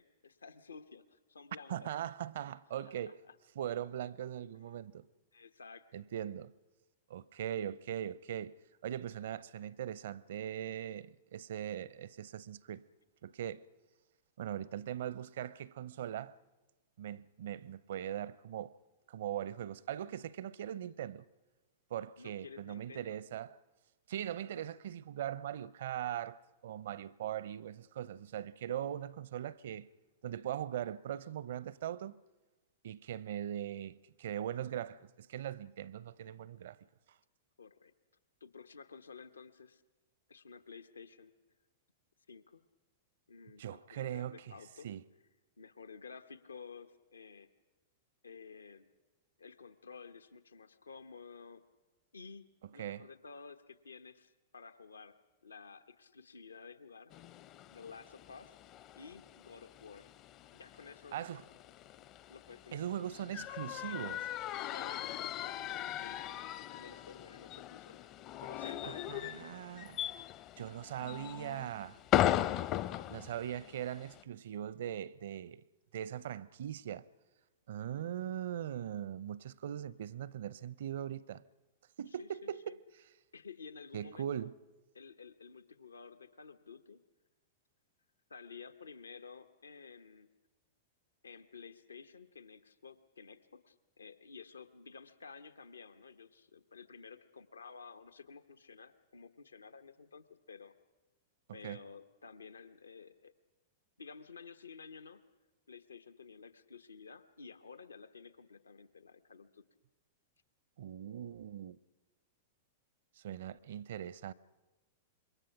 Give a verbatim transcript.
Están sucias, son blancas. Ok, fueron blancas en algún momento. Exacto. Entiendo. Ok, ok, ok. Oye, pues suena, suena interesante ese, ese Assassin's Creed. Creo que, bueno, ahorita el tema es buscar qué consola me, me, me puede dar como, como varios juegos. Algo que sé que no quiero es Nintendo, ¿No porque pues quieres no me Nintendo? interesa. Sí, no me interesa que si jugar Mario Kart o Mario Party o esas cosas. O sea, yo quiero una consola que, donde pueda jugar el próximo Grand Theft Auto y que me dé, que, que dé buenos gráficos. Es que en las Nintendo no tienen buenos gráficos. Correcto. Tu próxima consola entonces es una PlayStation cinco. Mm, Yo Grand creo Theft que Auto. sí. Mejores gráficos. eh, eh, el control es mucho más cómodo. Y Ok. lo mejor de todo es que tienes para jugar la exclusividad de jugar The Last of Us y God of War. Ya con eso Ah, esos, lo puedes esos jugar. juegos son exclusivos. Ah, yo no sabía. No sabía que eran exclusivos de, de, de esa franquicia. Ah, muchas cosas empiezan a tener sentido ahorita. Sí, sí, sí. Y en algún Qué momento cool. el, el, el multijugador de Call of Duty salía primero en, en PlayStation que en Xbox, que en Xbox. Eh, y eso, digamos, cada año cambiaba, ¿no? Yo, s- el primero que compraba, o no sé cómo funciona, cómo funcionara en ese entonces, pero, Ok. pero también, al- eh, eh, digamos, un año sí, un año no, PlayStation tenía la exclusividad y ahora ya la tiene completamente la de Call of Duty. Uh, suena interesante.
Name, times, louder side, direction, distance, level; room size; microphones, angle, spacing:
voice 1, 0.0-1.9 2.8-3.4 5.3-6.0 22.2-23.2 37.6-37.9 38.4-39.8 40.3-41.3 42.3-42.6 43.3-44.9 45.6-47.5 48.2-48.9 49.4-51.6 52.1-55.2 55.4-57.1 57.7-58.6 59.0-60.1 60.5-61.1 62.3-63.1 64.6-66.5 66.8-68.1 68.4-69.7 72.6-73.1 82.1-82.8 83.3-84.5 84.9-87.0 88.3-90.3 91.2-100.7 101.5-103.3 104.0-105.2 105.7-109.6, left 5 dB, 80° left, 1.1 m, -52 dB
voice 2, 1.7-3.2 3.6-5.1 5.9-6.5 7.1-8.6 8.8-12.9 13.2-13.7 14.4-16.4 17.0-18.8 19.1-21.3 21.9-23.6 24.1-29.9 30.2-32.2 32.8-36.8 43.6-44.5 44.8-45.0 52.8-53.1 61.1-61.4 62.7-64.3 68.6-70.0 70.6-72.0 73.1-75.6 75.9-77.1 77.7-81.4 82.0-82.8 83.9-84.5 101.5-101.8 110.8-111.8 113.2-114.3, right 10 dB, 65° right, 0.6 m, -40 dB
sound 1, 57.1-74.2, left 13 dB, 40° left, 0.7 m, -39 dB
26.5 x 22.5 x 5.8 m
figure-of-eight pair, 100°, 0 cm